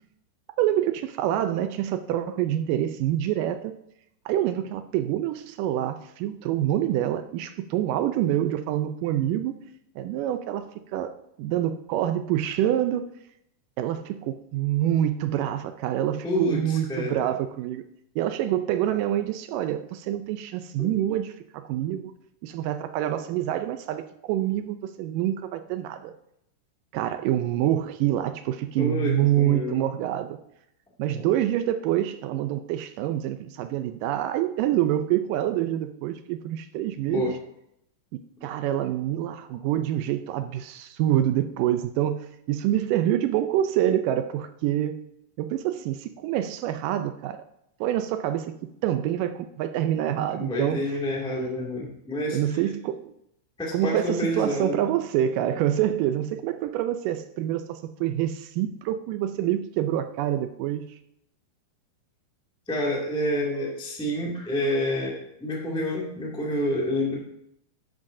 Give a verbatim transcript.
Aí eu lembro que eu tinha falado, né? Tinha essa troca de interesse indireta. Aí eu lembro que ela pegou meu celular, filtrou o nome dela, escutou um áudio meu de eu falando com um amigo. É, não, que ela fica dando corda e puxando. Ela ficou muito brava, cara. Ela ficou Putz, muito cara. brava comigo. E ela chegou, pegou na minha mãe e disse: Olha, você não tem chance nenhuma de ficar comigo. Isso não vai atrapalhar a nossa amizade, mas sabe que comigo você nunca vai ter nada. Cara, eu morri lá, tipo, eu fiquei Putz, muito meu. morgado. Mas dois dias depois, ela mandou um textão dizendo que não sabia lidar. Aí, resumo, eu fiquei com ela dois dias depois, fiquei por uns três meses. Pô, E, cara, ela me largou de um jeito absurdo depois. Então, isso me serviu de bom conselho, cara, porque eu penso assim, se começou errado, cara, põe na sua cabeça que também vai, vai terminar errado. vai Então, terminar errado, né, mano? eu não Mas sei se, co- faz como foi parte do essa situação pra aprendizado. você, cara, com certeza. Eu não sei como é que foi pra você. Essa primeira situação foi recíproco e você meio que quebrou a cara depois. Cara, é, sim, é, me ocorreu, me ocorreu, eu lembro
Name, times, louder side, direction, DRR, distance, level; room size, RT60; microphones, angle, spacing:
voice 1, 0.6-3.7 4.3-9.6 10.0-11.1 11.4-13.1 13.8-17.8 18.2-22.1 22.4-26.1 26.9-30.4 31.0-37.3 38.4-45.0 45.4-47.4 47.8-48.5 48.8-50.8 52.3-53.1 53.7-61.0, right 12 dB, 85° right, 9 dB, 1.9 m, -26 dB
voice 2, 16.2-17.2 20.8-20.9 28.8-29.8 31.2-31.3 37.1-37.3 50.3-52.4 53.6-54.9 62.7-67.2, left 1 dB, 5° left, -4 dB, 0.9 m, -28 dB
11.5 x 9.9 x 2.6 m, 0.76 s
omnidirectional pair, 4.5 m